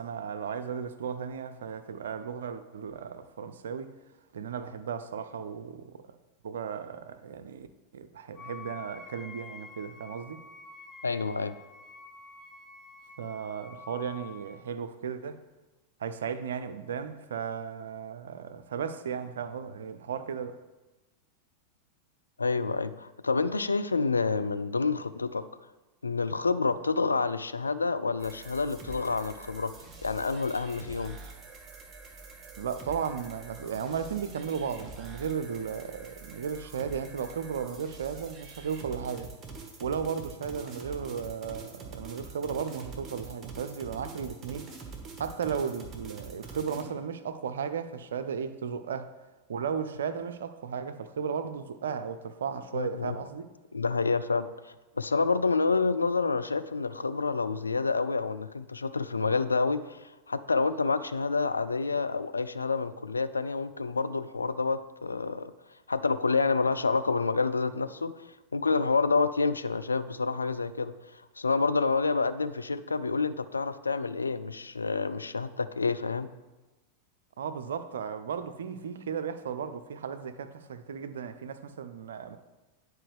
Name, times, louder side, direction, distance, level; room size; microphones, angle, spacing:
voice 1, 0.0-3.9 4.3-5.8 6.4-7.7 7.9-10.4 13.2-15.4 16.0-20.6 32.6-39.3 39.8-44.7 45.2-49.2 49.5-53.5 77.4-82.4, right 7 dB, 65° right, 0.4 m, -35 dB
Wind instrument woodwind instrument, 8.3-14.7, left 5 dB, 15° left, 0.6 m, -48 dB
voice 2, 11.0-11.5 22.4-25.4 26.0-29.7 30.0-31.2 52.7-53.2 53.7-54.5 55.0-65.5 65.9-76.3, left 4 dB, 80° left, 0.3 m, -28 dB
sound 1, 28.2-46.9, right 4 dB, 25° right, 1.2 m, -45 dB
9.8 x 4.5 x 3.3 m
figure-of-eight pair, 90°, 0 cm